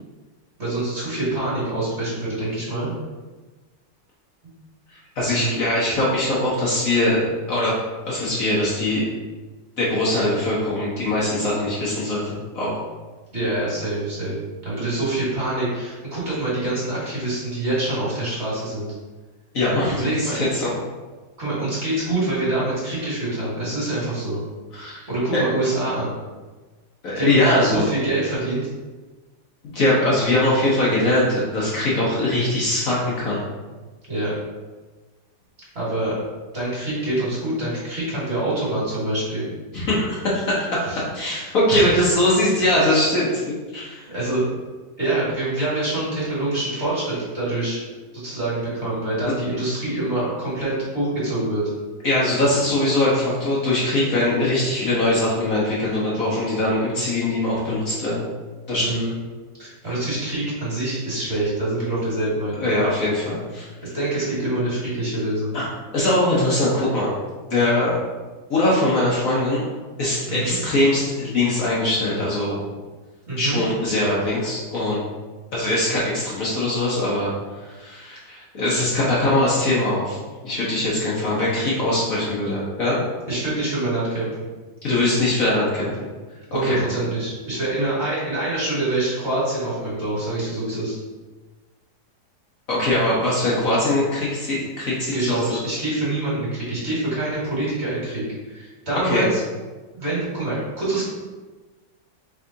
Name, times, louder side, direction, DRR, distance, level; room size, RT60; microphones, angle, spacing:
voice 1, 0.6-2.9 5.3-5.6 13.3-14.4 14.6-18.9 19.9-20.4 21.4-24.4 25.1-26.1 27.2-28.7 34.1-34.3 35.8-36.1 36.5-39.5 40.8-41.0 41.4-42.3 44.1-44.4 45.0-47.8 48.1-51.6 58.8-59.1 59.6-62.7 63.9-65.6 70.3-70.6 73.3-73.6 83.3-84.3 86.5-91.0 95.1-99.4 99.9-101.0, right 2 dB, 40° right, -8 dB, 1.6 m, -25 dB
voice 2, 5.2-7.2 7.5-7.7 8.1-9.0 9.8-12.8 19.5-20.7 24.7-25.4 27.0-27.9 29.7-33.4 39.7-40.9 41.1-44.1 52.0-58.2 58.7-59.0 62.6-63.7 65.5-65.6 65.9-67.1 67.5-68.0 68.5-69.6 70.0-72.6 73.4-75.0 75.5-77.3 77.6-80.2 80.4-83.0 84.8-85.9 86.6-86.8 92.7-95.6 99.0-99.3, left 1 dB, 55° left, -7 dB, 1.2 m, -21 dB
3.6 x 3.3 x 3.8 m, 1.3 s
omnidirectional pair, 2.0 m